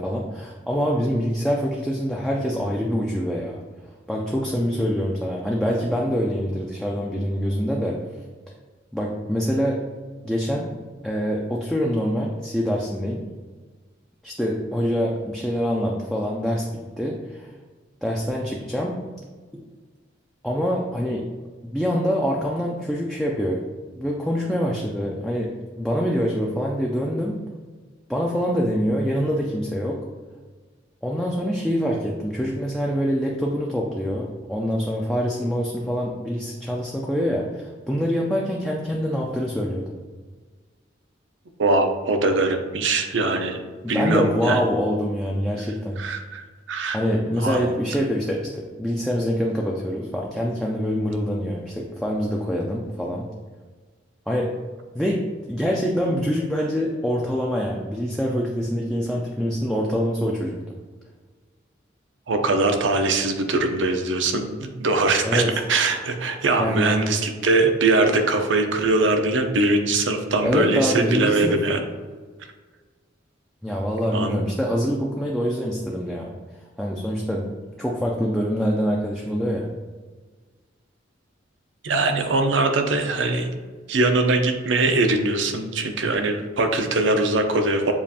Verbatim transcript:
falan. Ama abi bizim bilgisayar fakültesinde herkes ayrı bir ucube ya. Bak çok samimi söylüyorum sana. Hani belki ben de öyleyimdir dışarıdan birinin gözünde de. Bak mesela geçen e, oturuyorum normal C dersindeyim. İşte hoca bir şeyler anlattı falan, ders bitti. Dersten çıkacağım. Ama hani bir anda arkamdan çocuk şey yapıyor. Ve konuşmaya başladı. Hani bana mı diyor acaba falan diye döndüm. Bana falan da demiyor. Yanımda da kimse yok. Ondan sonra şeyi fark ettim. Çocuk mesela hani böyle laptopunu topluyor. Ondan sonra faresini, mouse'unu falan bilgisayar çantasına koyuyor ya. Bunları yaparken kendi kendine ne yaptığını söylüyordu. Wow, o da garipmiş yani. Ben de Bilmiyorum wow yani. oldum yani gerçekten. Hani mesela bir şey yapıyor işte, işte bilgisayarımızın ekranını kapatıyoruz falan. Kendi kendine böyle mırıldanıyor. İşte failimizi de koyalım falan. Hani ve gerçekten bu çocuk bence ortalama yani. Bilgisayar fakültesindeki insan tiplemesinin ortalaması o çocuktu. O kadar talihsiz bir durumdayız diyorsun. Doğru. Evet. Ya Yani mühendislikte bir yerde kafayı kırıyorlar diye birinci sınıftan evet abi böyleyse bilemedim birincisi. ya. Ya vallahi bilmiyorum. An İşte hazırlık okumayı da o yüzden istedim ya. Hani sonuçta çok farklı bölümlerden arkadaşım oluyor ya. Yani onlarda da hani yanına gitmeye eriniyorsun. Çünkü hani fakülteler uzak oluyor.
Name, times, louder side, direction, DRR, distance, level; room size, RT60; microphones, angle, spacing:
voice 1, 0.0-3.6 4.1-8.0 8.9-9.8 10.2-10.7 11.0-13.3 14.2-17.5 18.0-19.0 20.4-21.3 21.6-23.6 24.0-27.4 28.1-30.0 31.0-40.0 43.8-46.0 46.9-53.3 54.3-54.5 54.9-60.7 65.2-65.5 66.6-67.0 70.4-71.6 73.6-76.3 76.8-77.5 77.8-79.7, equal, 5° left, -2 dB, 0.3 m, -25 dB
voice 2, 41.6-43.6 43.9-44.6 46.0-47.0 47.4-47.7 62.3-65.4 65.7-71.9 74.1-74.4 81.8-83.5 83.9-87.9, right 2 dB, 70° right, 5 dB, 0.5 m, -22 dB
7.1 x 2.4 x 2.7 m, 1.4 s
head